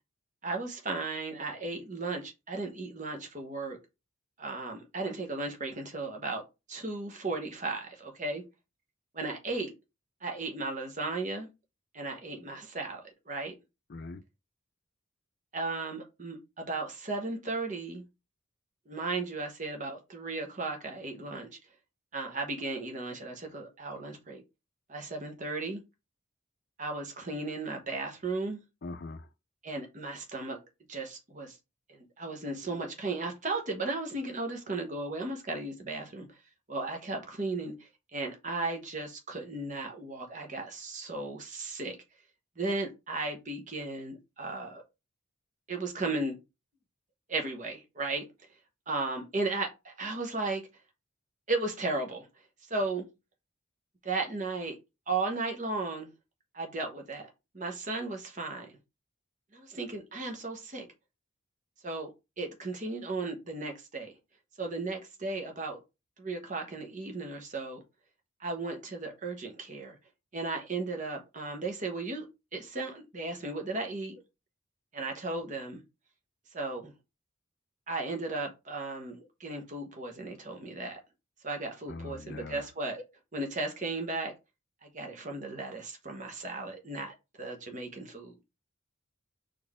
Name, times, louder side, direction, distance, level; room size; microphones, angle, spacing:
voice 1, 0.4-3.8 4.4-6.4 6.7-8.4 9.1-9.7 10.2-11.5 11.9-13.0 13.3-13.5 15.5-18.0 18.9-21.5 22.1-24.4 24.9-25.8 26.8-28.6 29.6-30.6 30.9-31.6 31.9-36.3 36.7-42.0 42.6-44.8 45.7-46.4 47.3-48.3 48.9-50.6 51.5-52.3 52.7-53.1 54.0-54.8 55.1-56.1 56.5-57.3 57.5-58.8 59.5-60.9 61.8-62.1 62.4-64.1 64.6-65.8 66.2-67.8 68.4-70.0 70.3-72.2 72.5-74.2 74.9-75.8 76.5-76.9 77.9-81.0 81.4-83.0 83.3-84.3 84.8-88.4, right 3 dB, 35° right, 1.0 m, -35 dB
voice 2, 13.9-14.2 28.8-29.3 81.9-82.7, left 3 dB, 45° left, 0.4 m, -41 dB
4.3 x 3.3 x 3.5 m
head